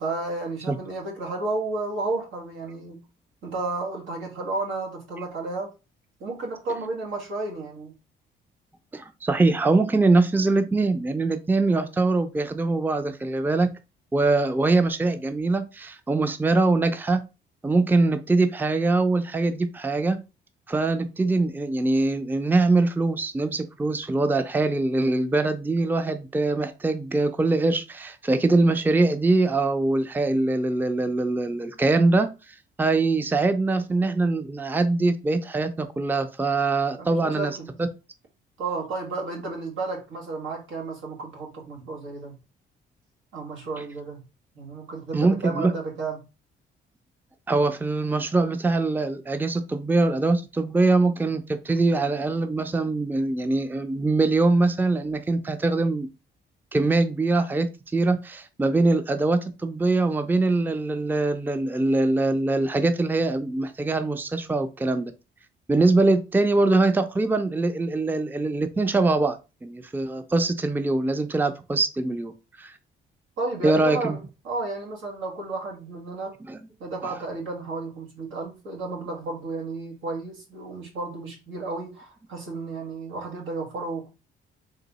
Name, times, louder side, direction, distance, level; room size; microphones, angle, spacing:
voice 1, 0.0-3.0 3.4-5.7 6.2-7.9 37.0-37.8 38.6-42.4 43.3-44.2 44.6-46.3 73.4-76.3 76.8-84.1, right 3 dB, 90° right, 1.8 m, -32 dB
voice 2, 8.9-13.7 14.1-17.2 17.6-20.2 20.7-32.3 32.8-37.9 45.1-45.7 47.5-56.1 56.7-65.1 65.7-72.3 72.6-72.7 73.6-74.2 76.5-76.6, right 3 dB, 10° right, 0.5 m, -23 dB
3.8 x 2.6 x 4.0 m
cardioid pair, 90°, 20 cm